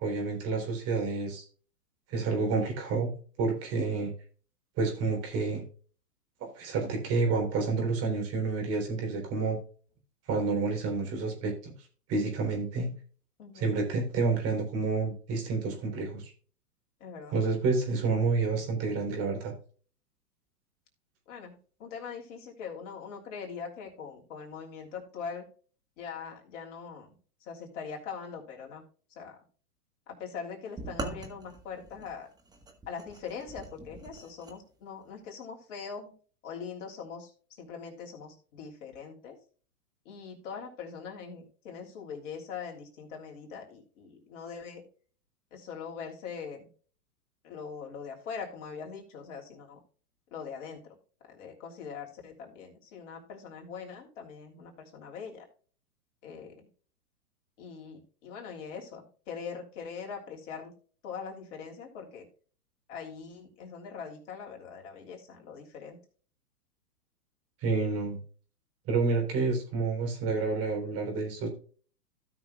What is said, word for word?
obviamente la sociedad es, es algo complicado porque pues como que a pesar de que van pasando los años y uno debería sentirse como más normalizado en muchos aspectos físicamente, Ujú, siempre te, te van creando como distintos complejos. es verdad. Entonces pues es una movida bastante grande, la verdad. Bueno, un tema difícil que uno, uno creería que con, con el movimiento actual ya, ya no, o sea, se estaría acabando, pero no. O sea, a pesar de que le están abriendo más puertas a, a las diferencias, porque es eso, somos, no, no es que somos feos o lindos, somos, simplemente somos diferentes. Y todas las personas en- tienen su belleza en distinta medida y, y no debe solo verse lo, lo de afuera, como habías dicho, o sea, sino lo de adentro, o sea, de considerarse también, si una persona es buena, también es una persona bella. eh, y, y bueno, y eso, querer, querer apreciar todas las diferencias porque ahí es donde radica la verdadera belleza, lo diferente. Sí, no. Pero mira que es como bastante agradable hablar de esto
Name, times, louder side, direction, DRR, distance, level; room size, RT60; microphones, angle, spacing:
voice 1, 0.0-1.4 2.1-3.1 3.4-4.1 4.8-5.6 6.4-9.6 10.3-11.7 12.1-12.9 13.5-16.3 17.3-19.5 67.6-68.2 68.9-71.5, right 4 dB, 30° right, 1 dB, 3.8 m, -29 dB
voice 2, 13.4-13.7 17.0-17.3 21.3-25.5 26.0-27.1 27.4-28.8 29.1-29.3 30.1-32.3 32.9-36.1 36.4-39.4 40.0-44.8 45.5-46.7 47.4-49.8 50.3-51.0 51.3-55.4 56.2-56.7 57.6-60.7 61.0-62.3 62.9-66.0, left 6 dB, 50° left, 0 dB, 3.3 m, -42 dB
sound 1, 30.8-34.6, right 3 dB, 10° right, 1.4 m, -42 dB
16.5 x 6.1 x 2.4 m, 0.41 s
hypercardioid pair, 120°, 47 cm